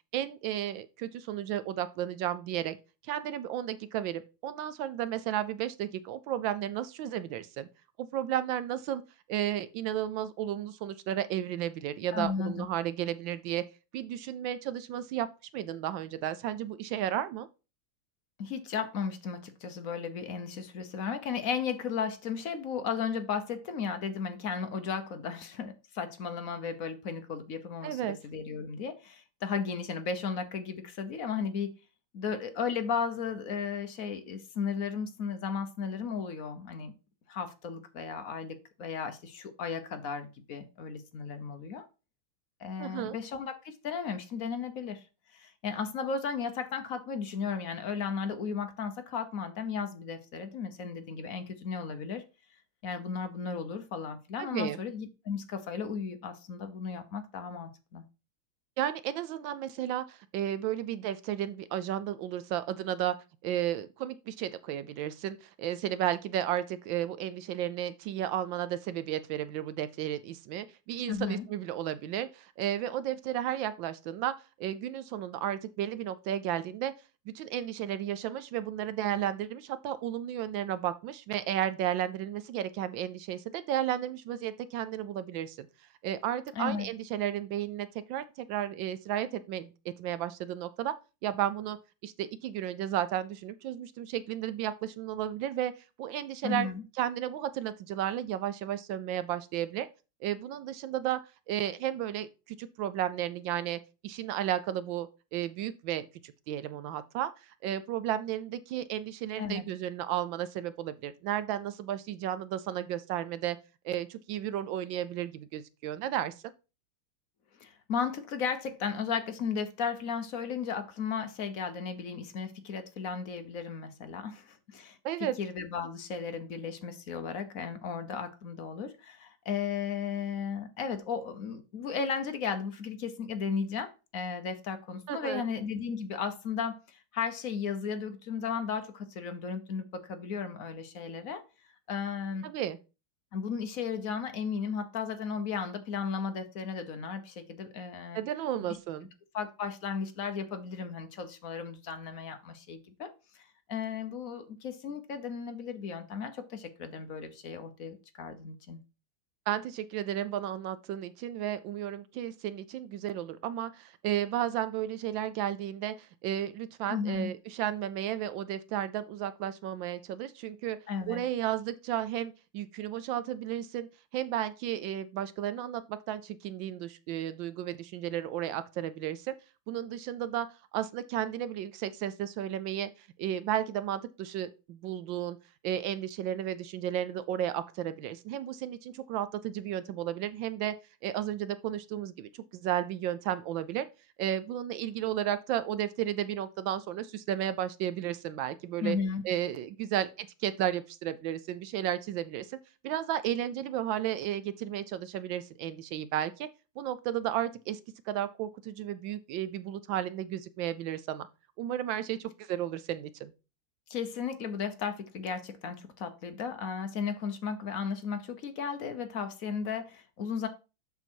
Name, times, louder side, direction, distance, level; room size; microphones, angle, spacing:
voice 1, 0.1-2.8 3.0-7.7 8.0-9.0 9.3-13.6 13.9-15.3 15.5-17.5 27.8-28.2 42.8-43.2 54.4-54.8 58.8-63.2 63.4-76.9 77.3-85.7 86.0-90.9 91.2-91.8 92.0-95.7 96.0-96.7 97.0-99.9 100.2-101.2 101.5-113.6 113.8-116.3 125.0-125.4 135.1-135.4 142.4-142.8 148.1-149.1 159.5-170.8 171.1-179.3 179.7-180.5 180.7-185.4 185.6-190.7 191.0-193.9 194.2-199.0 199.2-202.6 202.8-206.5 206.8-207.8 208.1-211.3 211.6-213.3, right 11 dB, 75° right, 1.2 m, -33 dB
voice 2, 12.1-12.7 18.4-31.7 32.1-36.9 37.3-41.9 42.6-45.0 45.3-52.2 52.8-58.0 71.1-71.4 86.5-86.9 96.4-96.8 109.4-109.6 117.6-141.4 141.9-142.5 143.3-148.2 148.6-148.8 149.3-158.8 166.9-167.3 170.9-171.2 198.8-199.2 213.9-220.5, left 6 dB, 55° left, 1.0 m, -35 dB
7.1 x 6.0 x 4.4 m
omnidirectional pair, 2.3 m